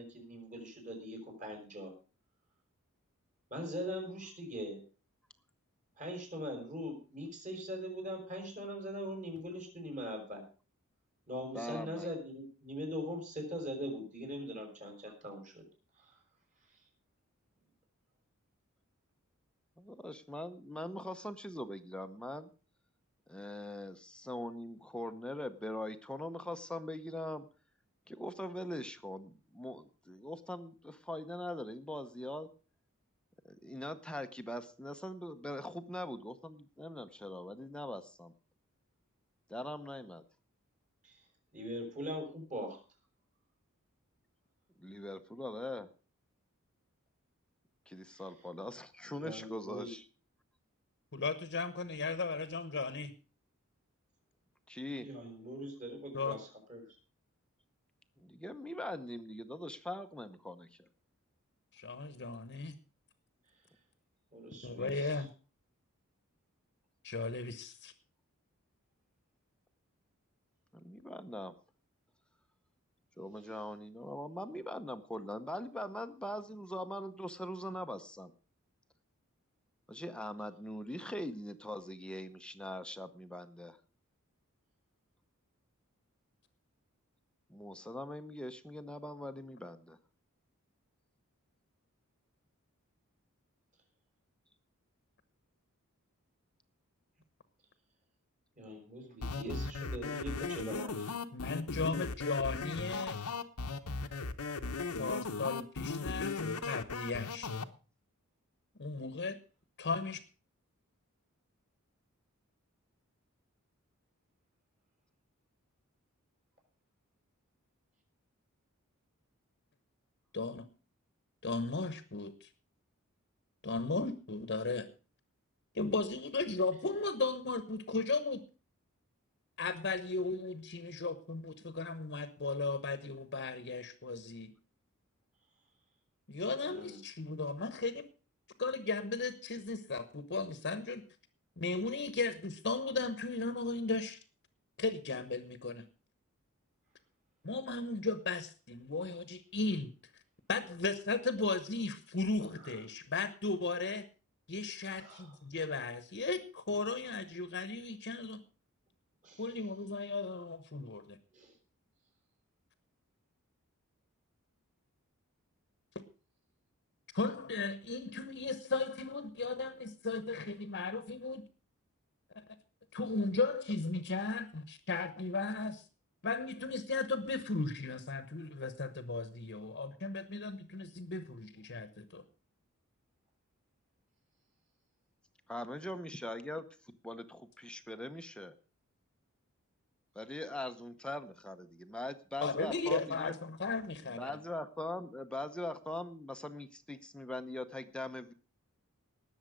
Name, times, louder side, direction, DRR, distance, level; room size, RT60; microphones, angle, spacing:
voice 1, 0.0-1.9 3.5-4.8 6.0-10.4 11.3-15.6 16.0-16.2 41.0-41.2 41.5-42.8 49.2-49.9 55.0-56.9 64.3-65.2 73.4-73.5 98.6-101.1 136.7-137.0 154.9-155.3 159.2-159.4 161.3-161.5, equal, 35° right, 2 dB, 5.7 m, -42 dB
voice 2, 11.5-12.1 19.8-22.5 23.3-27.5 28.1-32.5 33.4-38.3 39.5-40.2 44.8-45.9 47.9-50.0 54.7-55.1 58.2-60.9 70.7-71.6 73.2-78.3 79.9-83.8 87.5-90.0 185.5-188.5 190.1-193.4 194.2-198.3, left 1 dB, 5° left, 9 dB, 0.8 m, -42 dB
voice 3, 51.1-53.1 56.1-56.3 61.7-62.8 64.6-65.3 67.0-67.9 101.3-103.2 105.0-107.5 108.8-109.4 109.8-110.2 120.3-120.7 121.4-122.5 123.6-124.9 125.7-128.4 129.6-134.5 136.3-138.1 138.6-141.0 141.6-144.2 144.8-145.8 147.4-149.9 150.5-154.0 154.5-158.4 159.4-161.2 167.1-171.4 172.3-172.4 172.9-175.8 176.2-182.2 192.4-194.4, left 3 dB, 50° left, 11 dB, 1.1 m, -36 dB
sound 1, 99.2-107.6, left 4 dB, 85° left, 1.0 m, -37 dB
19.0 x 7.3 x 5.1 m, 0.36 s
head